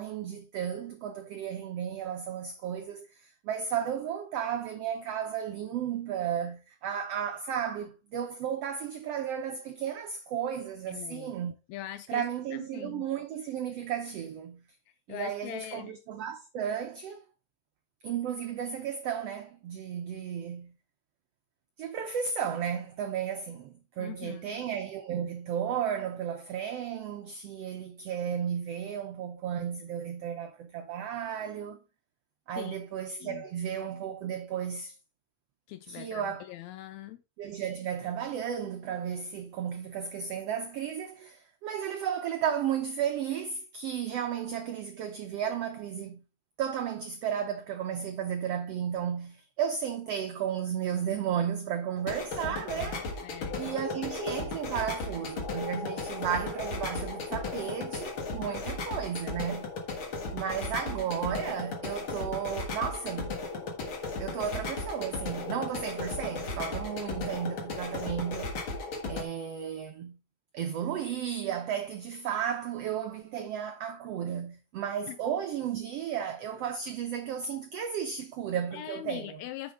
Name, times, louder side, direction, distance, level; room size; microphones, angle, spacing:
voice 1, 0.0-11.5 12.1-14.6 15.1-17.2 18.0-20.7 21.8-31.8 32.5-34.9 35.9-36.5 37.4-46.2 46.6-53.1 53.6-59.7 60.3-63.4 64.2-68.7 69.1-70.2 70.5-79.4, right 8 dB, 80° right, 1.4 m, -34 dB
voice 2, 10.9-11.3 11.7-13.1 15.1-15.9 24.0-24.6 32.6-32.8 33.2-33.4 35.7-37.2 52.5-54.0 54.4-54.5 75.1-75.2 78.7-79.7, left 13 dB, 80° left, 1.6 m, -42 dB
Digital Melt, 52.0-69.2, left 3 dB, 45° left, 2.1 m, -36 dB
9.6 x 6.1 x 3.4 m
omnidirectional pair, 3.7 m